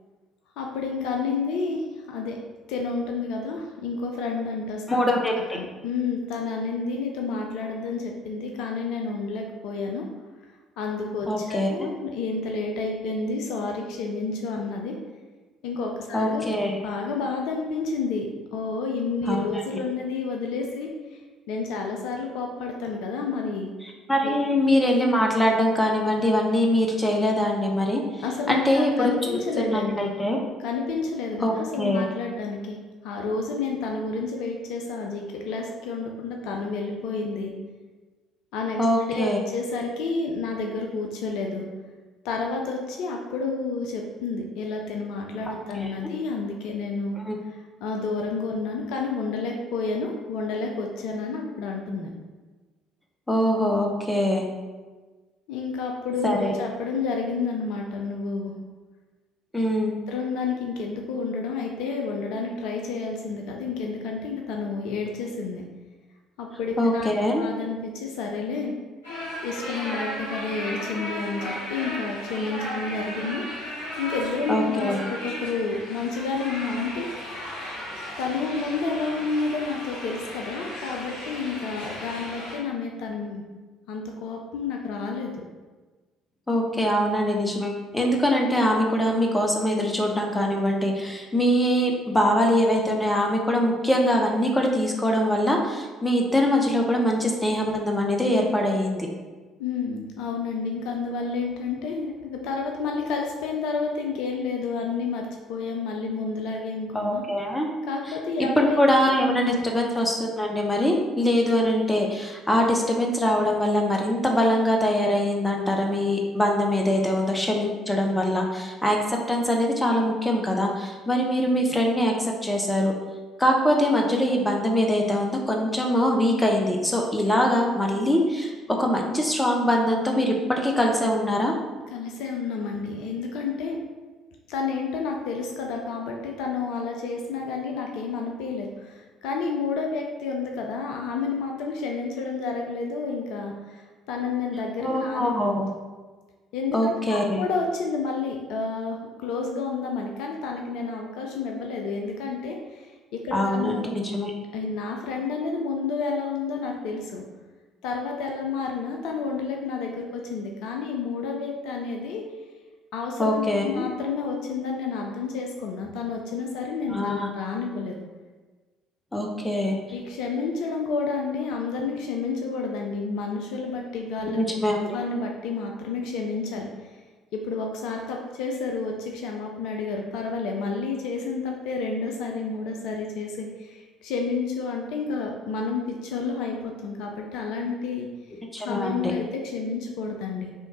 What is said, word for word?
అప్పుడింకనింది అదే తినుంటుంది గదా! ఇంకో ఫ్రెండ్ అంట మూడో సరిగ్గా వ్యక్తి. హ్మ్. తననింది "నీతో మాట్లాడొద్దని చెప్పింది. కానీ నేను ఉండలేకపోయాను. అందుకు ఓకే. వచ్చాను. ఇంత లేట్ అయిపోయింది. సారీ క్షమించు" అన్నది. ఇంకొకసారిగా ఓకే. బాగా బాధనిపించింది. ఓహ్! ఇన్ని అవునండి. రోజులున్నది వదిలేసి నేను చాలా సార్లు కోప్పడతాను కదా! మరి మరి మీరెళ్లి మాట్లాడడం కానివ్వండి, ఇవన్నీ మీరు చేయలేదా అండి మరి? అసలు అంటే నాకు ఇప్పుడు కనిపించలేదండి. చూస్తున్నట్లయితే కనిపించలేదు కదా! అసలు ఓకే. మాట్లాడడానికి. ఆ రోజు నేను తన గురించి వెయిట్ చేశా. ఆ జీకే క్లాస్‌కి ఉండకుండా తను వెళ్ళిపోయింది. ఆ నెక్స్ట్ డే ఓకే. వచ్చేసరికి నా దగ్గర కూర్చోలేదు. తర్వాతొచ్చి అప్పుడు చెప్తుంది. ఇలా తిను ఓకే. మాట్లాడొద్దన్నది. అందుకే నేను హ్మ్. ఆహ్, దూరంగా ఉన్నాను. కానీ ఉండలేకపోయాను. ఉండలేకొచ్చానని అప్పుడు అంటుంది. ఓహో! ఓకే. ఇంకా అప్పుడు సరే. చెప్పడం జరిగిందనమాట. "నువ్వు హ్మ్. బృందానికి ఇంకెందుకు ఉండడం. అయితే ఉండడానికి ట్రై చేయాల్సింది కదా! ఇంకెందుకంటే ఇంక తను ఏడ్చేసింది. అప్పుడింక ఓకే. నాకు బాధనిపిచ్చి సరేలే ఇష్టముండబట్టే కదా ఏడ్చింది అని చెప్పి ఇంకా క్షమించడం జరిగింది. ఇంకిద్దరం ఓకే. ఒకరికొకరు మంచిగానే ఉన్నాం. అంటే తను ముందు ఎలా ఉన్నదో నాతో తెలుసు కదా! కాబట్టి ఇంకా దాన్ని బట్టి నా మీద తను అంత కోపం నాకు రాలేదు. ఓకే. అవునండి. నిజమే. ఎందుకనంటే ఆమె కూడా మీకోసం ఎదురు చూడడం కానివ్వండి, మీ భావాలు ఏవైతే ఉన్నాయో ఆమె కూడా ముఖ్యంగా అవన్నీ కూడా తీసుకోవడం వల్ల మీ ఇద్దరి మధ్యలో కూడా మంచి స్నేహ బంధం అనేది ఏర్పాటయింది. హ్మ్. అవునండి. ఇంక అందువల్లేంటంటే, ఇక తర్వాత మళ్ళీ కలిసిపోయిన తర్వాత ఇంకేం లేదు. అన్నీ మర్చిపోయాం. మళ్ళీ ముందులాగే ఇంకున్నాం. ఓకే. కాకపోతే ఇప్పుడు కూడా ఎవరికైతే ఏమైనా డిస్టర్బెన్స్ వస్తుందండి మరి? లేదు అనంటే ఆ డిస్టర్బెన్స్ రావడం వల్ల మరింత బలంగా తయారయిందంటారా మీ బంధం ఏదైతే ఉందో క్షమించడం వల్ల? యాక్సెప్టెన్స్ అనేది చాలా ముఖ్యం కదా! మరి మీరు మీ ఫ్రెండ్‌ని యాక్సెప్ట్ చేశారు. కాకపోతే మధ్యలో ఈ బంధం ఏదైతే ఉందో కొంచెము వీక్ అయింది. సో, ఇలాగా మళ్ళీ ఒక మంచి స్ట్రాంగ్ బంధంతో మీరిప్పటికి కలిసే ఉన్నారా? కలిసే ఉన్నామండి. ఎందుకంటే, తనేంటో నాకు తెలుసు కదా! కాబట్టి తను అలా చేసినా గానీ నాకేం అనిపియలేదు. కానీ ఈ మూడో వ్యక్తి ఉంది కదా! ఆమెను మాత్రం క్షమించడం జరగలేదు. ఇంకా తనని నేను దగ్గరికి ఓహో! రానివ్వలేదు. ఎందుకంటే ఓకే. తను కూడా వచ్చింది మళ్ళీ ఆహ్, క్లోజ్‌గా ఉందామని. కానీ తనకి నేను అవకాశం ఇవ్వలేదు. ఎందుకంటే ఇక్కడ తను అవునండి. నిజమే. ఆహ్, నా ఫ్రెండ్ అనేది ముందు ఎలా ఉందో నాకు తెలుసు. తర్వాత ఎలా మారినా తను ఉండలేక నా దగ్గరకొచ్చింది. కానీ ఈ మూడో వ్యక్తి అనేది ఓకే. అవసరమైనప్పుడు మాత్రమే వచ్చిందని నేను అర్థం చేసుకున్నా. తనొచ్చినా సరే నేను ఆ! తనని రానివ్వలేదు. ఓకే. ఈ క్షమించడం కూడా అండి అందరిని క్షమించకూడదండి. మనుషులు బట్టి వాళ్ళ నిజమే అండి. వ్యక్తిత్వాన్ని బట్టి మాత్రమే క్షమించాలి. ఇప్పుడు ఒకసారి తప్పు చేశారు, వచ్చి క్షమాపణ అడిగారు. పర్వాలే. మళ్ళీ చేసిన తప్పే రెండోసారి, మూడోసారి చేసి క్షమించు అంటే ఇంకా మనం పిచ్చోళ్ళం అయిపోతాం. కాబట్టి అలాంటి నిజమే అండి. సమయంలో అయితే క్షమించకూడదండి.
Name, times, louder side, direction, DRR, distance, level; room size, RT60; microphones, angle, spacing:
voice 1, 0.6-2.4 2.7-5.0 5.5-10.1 10.8-14.9 15.6-16.4 16.8-20.9 21.5-23.7 24.2-24.3 28.2-30.0 30.6-32.8 33.0-37.5 38.5-41.7 42.2-47.2 47.5-52.1 55.5-58.5 60.1-65.6 66.4-67.1 67.4-68.7 69.4-73.4 74.0-77.1 77.5-77.6 78.2-83.4 83.9-85.4 99.6-107.2 107.9-108.8 109.4-109.7 131.9-133.8 134.5-145.5 146.5-152.9 153.1-153.9 154.5-157.2 157.8-162.2 162.9-168.0 169.9-174.4 174.9-177.0 177.3-188.1 188.6-190.5, left 4 dB, 60° left, 1 dB, 0.3 m, -30 dB
voice 2, 4.9-5.6 11.3-11.9 16.1-16.8 19.3-19.4 24.1-28.0 28.5-30.4 31.4-32.1 38.8-39.4 45.5-45.9 47.2-47.4 53.3-54.5 56.2-56.5 59.5-60.0 66.8-67.4 74.5-75.0 86.5-99.1 106.9-107.7 108.6-119.0 119.3-122.9 123.4-131.5 144.8-145.7 146.7-147.4 153.3-154.3 163.2-163.8 166.9-167.3 169.1-169.8 174.3-174.9 188.5-189.1, left 1 dB, 10° left, 0 dB, 0.6 m, -23 dB
sound 1, 69.0-82.6, left 1 dB, 80° left, 1.3 m, -35 dB
3.4 x 3.0 x 2.8 m, 1.3 s
figure-of-eight pair, 50°, 0 cm